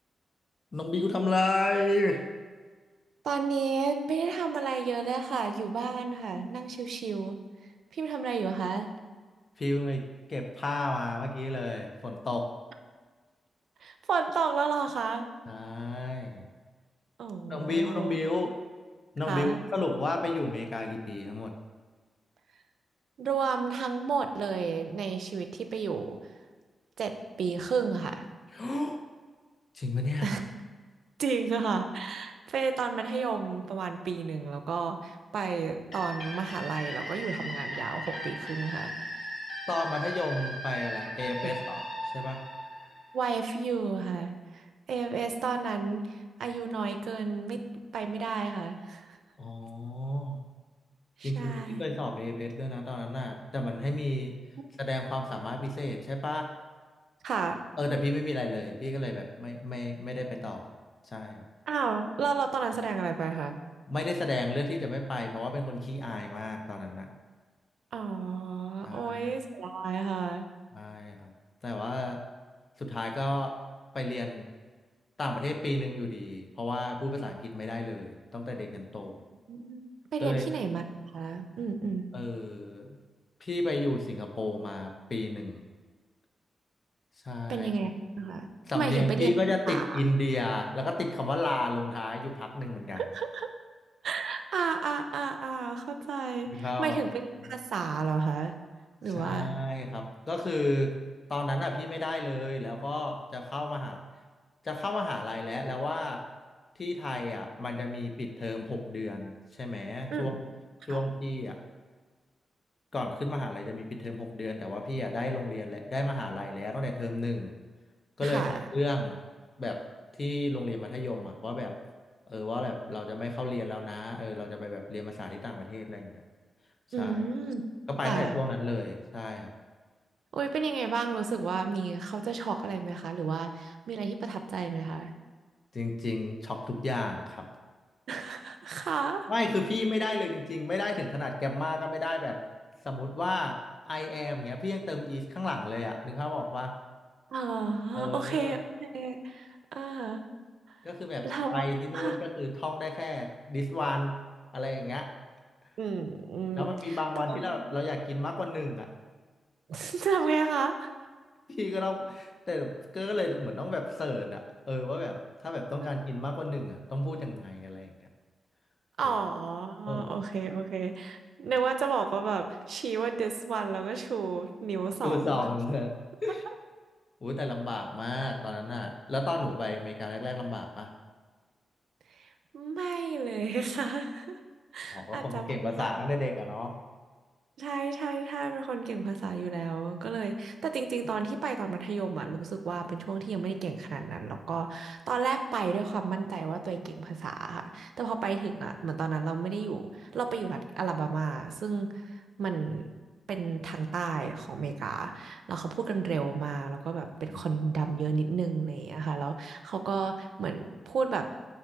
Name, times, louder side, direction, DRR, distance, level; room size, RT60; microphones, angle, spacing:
voice 1, 0.7-2.3 9.6-12.5 15.5-16.4 17.5-18.5 19.1-21.6 28.5-29.0 29.7-30.3 39.7-42.5 49.4-50.4 51.2-54.4 54.8-56.5 57.8-60.7 61.1-61.5 63.9-67.1 68.8-69.3 70.7-71.3 71.6-72.2 72.8-73.6 73.9-74.5 75.2-79.2 80.2-80.5 82.1-83.0 83.4-85.6 87.2-87.7 88.7-93.0 96.5-97.0 99.2-101.0 101.3-104.0 104.6-106.2 106.8-110.4 110.8-111.6 112.9-117.5 118.2-118.4 118.7-119.2 119.6-119.8 120.2-121.8 122.3-126.2 127.0-127.1 127.9-129.5 135.7-137.5 139.3-142.4 142.8-143.6 143.8-146.8 147.9-148.6 150.8-154.2 154.5-155.1 156.6-158.9 161.6-168.0 169.0-169.2 169.9-170.1 174.7-176.0 176.2-176.4 177.2-180.9 184.9-186.8 207.3-207.4, left 2 dB, 35° left, 4 dB, 0.5 m, -32 dB
voice 2, 3.2-7.4 7.9-8.9 13.8-15.3 17.2-18.2 19.3-19.6 23.2-26.2 27.0-28.2 30.2-30.4 31.2-38.9 41.4-41.6 43.1-44.6 44.9-47.6 47.9-49.2 51.2-51.9 57.2-57.6 61.7-63.6 67.9-70.5 79.5-79.8 80.1-80.8 81.1-82.1 87.5-87.9 88.2-88.5 88.7-89.3 89.7-90.0 93.0-93.5 94.0-98.5 99.0-99.5 110.1-110.4 110.9-111.0 118.2-118.6 126.9-127.6 128.0-128.4 130.3-135.1 138.1-139.3 147.3-150.3 151.2-151.6 151.9-152.2 155.8-157.0 157.3-157.4 159.7-160.9 165.8-165.9 169.0-175.2 182.2-184.4 184.7-185.9 187.6-202.8 203.3-211.2, right 5 dB, 85° right, 7 dB, 0.5 m, -32 dB
sound 1, 35.9-43.5, equal, 85° left, 1.6 m, -38 dB
7.5 x 2.8 x 4.6 m, 1.4 s
wide cardioid pair, 145°, 0 cm